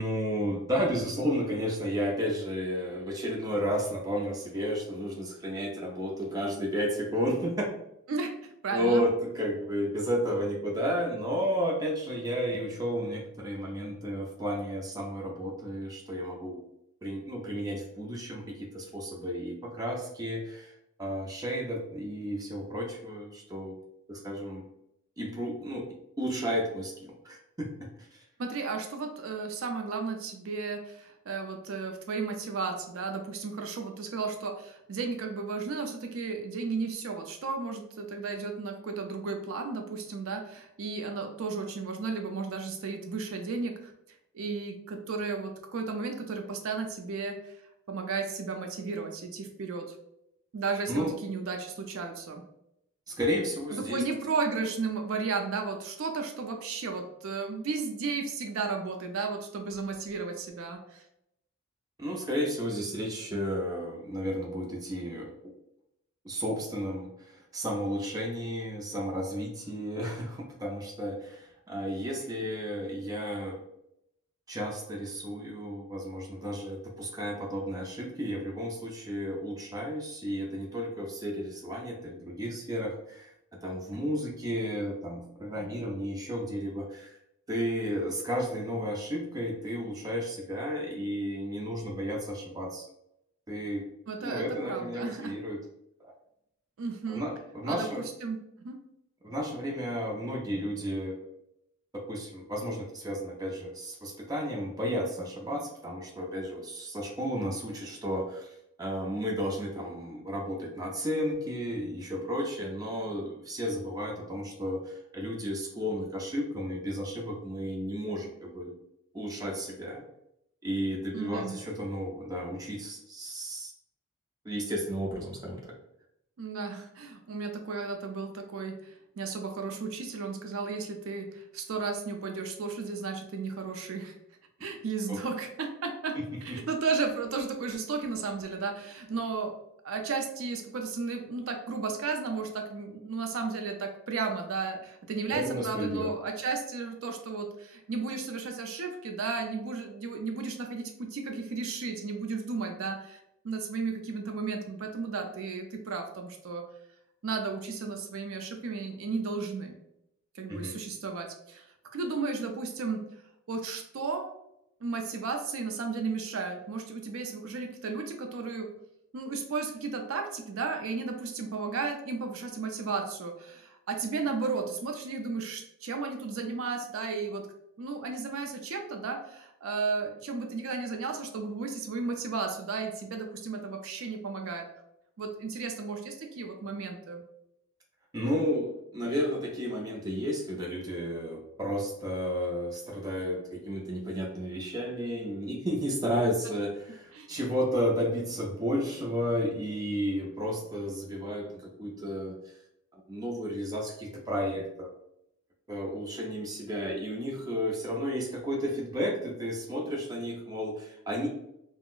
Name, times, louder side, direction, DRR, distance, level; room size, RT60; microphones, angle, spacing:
voice 1, 0.0-7.7 8.7-16.6 17.0-20.7 21.0-23.7 24.1-24.6 25.2-27.7 28.1-28.2 50.9-51.1 53.1-54.0 62.0-65.3 66.2-73.6 74.5-83.3 83.6-87.1 87.5-92.9 93.5-93.8 94.2-95.6 96.0-96.1 97.1-98.0 99.2-101.2 101.9-108.5 108.8-118.8 119.1-120.0 120.6-123.7 124.4-125.7 135.1-135.2 136.2-136.6 145.3-146.1 160.5-160.8 188.1-202.4 202.9-204.9 205.7-211.3, equal, 15° right, -1 dB, 0.4 m, -32 dB
voice 2, 8.6-9.0 28.4-43.9 44.3-47.5 47.9-49.9 50.5-52.4 53.7-61.0 94.1-95.3 96.8-97.2 97.7-98.8 121.1-121.6 126.4-134.2 134.6-136.2 136.4-139.5 139.8-156.6 157.2-159.8 160.3-161.6 161.9-163.0 163.5-164.3 164.8-168.7 169.1-177.5 177.8-184.7 185.2-187.2 197.1-197.3, right 4 dB, 75° right, 4 dB, 0.4 m, -34 dB
3.7 x 2.0 x 2.4 m, 0.79 s
head